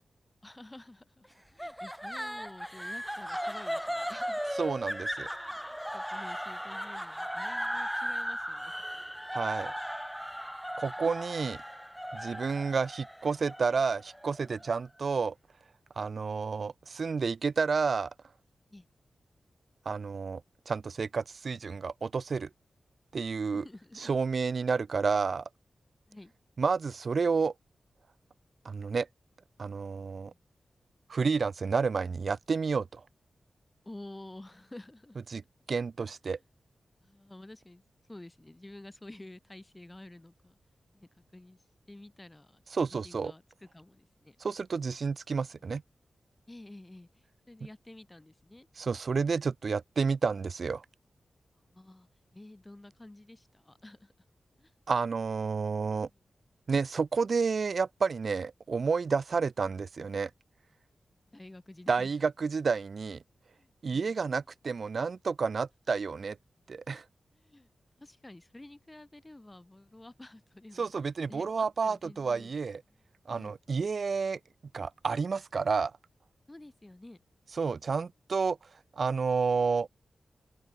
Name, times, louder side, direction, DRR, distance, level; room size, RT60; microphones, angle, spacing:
voice 1, 0.4-4.4 5.5-5.6 5.9-9.1 10.7-10.8 14.6-14.7 18.7-18.9 23.5-24.1 26.1-26.3 30.0-30.4 33.8-35.2 37.0-40.5 40.9-41.6 41.9-44.4 45.5-45.6 46.5-48.7 51.6-54.1 54.6-54.7 56.1-56.2 61.3-62.1 63.5-64.3 67.3-67.7 68.0-70.9 71.3-72.5 72.9-73.0 73.3-73.6 76.5-77.2, left 1 dB, 20° left, 6.2 m, -50 dB
sound 1, 1.6-14.8, equal, ahead, 0.5 m, -37 dB
voice 2, 4.6-5.3 9.3-9.7 10.8-11.6 12.1-15.3 16.0-18.1 19.8-22.5 23.1-23.6 24.0-25.4 26.6-27.5 28.6-29.1 29.6-30.3 31.1-33.0 35.3-35.4 35.7-36.4 42.7-43.3 44.4-45.8 48.8-50.8 54.9-56.1 56.7-60.3 61.9-63.2 63.8-66.4 66.7-67.0 70.8-72.8 73.3-74.4 74.7-75.9 77.6-78.6 79.0-79.9, right 5 dB, 60° right, 1.6 m, -30 dB
open air
cardioid pair, 75°, 0 cm